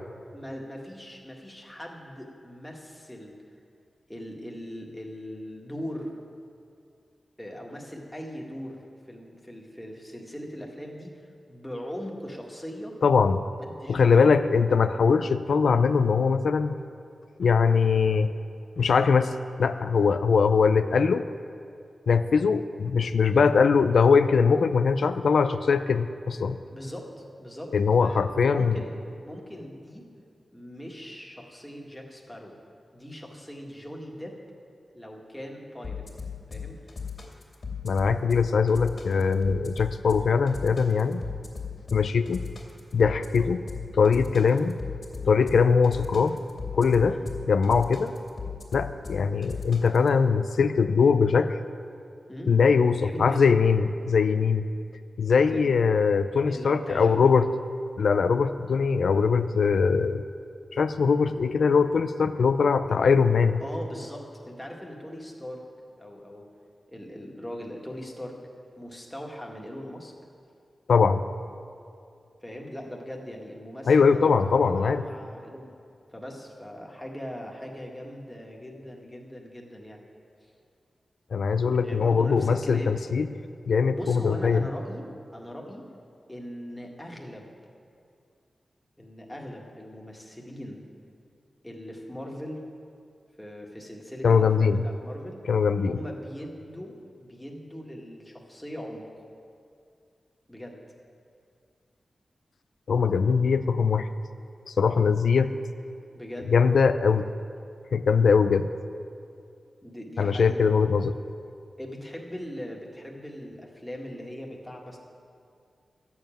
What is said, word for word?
ما مفيش مفيش حد مثل ال ال الدور او مثل اي دور في في في سلسله الافلام دي بعمق شخصيه. طبعا وخلي بالك انت ما تحاولش تطلع منه ان هو مثلا يعني مش عارف يمثل، لا هو هو هو اللي اتقال له نفذه، مش مش بقى اتقال له ده. هو يمكن المخرج ما كانش عارف يطلع الشخصيه كده اصلا. بالظبط بالظبط ان هو حرفيا ممكن ممكن دي مش شخصيه جاك سبارو، دي شخصيه جوني ديب لو كان بايرت، فاهم؟ ما انا معاك دي، بس عايز اقول لك جاك سبارو فعلا فعلا يعني مشيته، ضحكته، طريقه كلامه طريقه كلامه هو سكران، كل ده جمعه كده، لا يعني انت فعلا مثلت الدور بشكل لا يوصف. عارف زي مين؟ زي مين؟ زي توني ستارك او روبرت، لا لا روبرت توني او روبرت مش عارف اسمه روبرت ايه كده، اللي هو توني ستارك اللي هو طلع بتاع ايرون مان. اه بالظبط. انت عارف ان توني ستارك او او الراجل توني ستارك مستوحى من ايلون ماسك؟ طبعا فاهم؟ لا ده بجد يعني الممثل ايوه ايوه طبعا طبعا انا عارف. فبس فحاجه حاجه جامده جدا جدا جدا يعني. انا عايز اقول لك ان هو برضه ممثل تمثيل جامد فوق ما تتخيل. انا رايي انا رايي ان اغلب ان اغلب الممثلين اللي في مارفل في في سلسله كانوا جامدين مارفل كانوا جامدين هم بيدوا بيدوا للشخصيه عمق بجد. هم جامدين ديت رقم واحد الصراحه. الناس ديت بجد جامده قوي جامده قوي بجد. دي دي انا شايف كده من وجهه نظري. بتحب ال... بتحب الافلام اللي هي بتاع بس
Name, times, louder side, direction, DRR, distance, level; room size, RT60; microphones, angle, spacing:
voice 1, 0.3-3.4 4.1-6.2 7.4-8.8 9.1-12.9 13.6-14.3 23.3-23.5 26.7-27.7 28.0-28.2 28.5-28.9 29.2-30.0 30.5-32.5 32.9-34.4 34.9-36.1 36.5-36.8 47.0-47.2 52.3-52.6 52.9-53.5 55.4-55.8 56.4-57.2 61.3-61.4 63.6-65.6 66.0-66.5 66.9-68.4 68.8-70.1 72.4-75.7 76.1-80.0 81.8-83.0 83.9-85.9 86.3-87.5 89.0-90.8 91.6-92.6 93.4-95.4 95.9-99.2 100.5-100.8 106.1-106.5 109.8-110.7 111.8-115.0, equal, 5° left, -1 dB, 1.8 m, -40 dB
voice 2, 13.0-13.4 13.9-16.7 17.4-18.3 18.8-19.3 19.6-21.2 22.1-26.6 27.7-28.8 37.8-41.2 41.9-42.4 42.9-43.6 43.9-44.7 45.2-46.4 46.7-47.2 47.5-48.1 48.7-51.6 52.5-54.7 55.2-57.4 58.0-60.2 60.7-63.6 70.9-71.2 73.9-75.0 81.3-83.3 83.7-84.7 94.2-94.8 95.5-96.0 102.9-104.1 104.7-105.5 106.5-107.2 107.9-108.7 110.2-111.2, left 5 dB, 90° left, 9 dB, 0.4 m, -21 dB
sound 1, 35.8-50.1, left 6 dB, 55° left, 2.5 m, -37 dB
13.0 x 7.1 x 9.0 m, 2.4 s
wide cardioid pair, 120°, 0 cm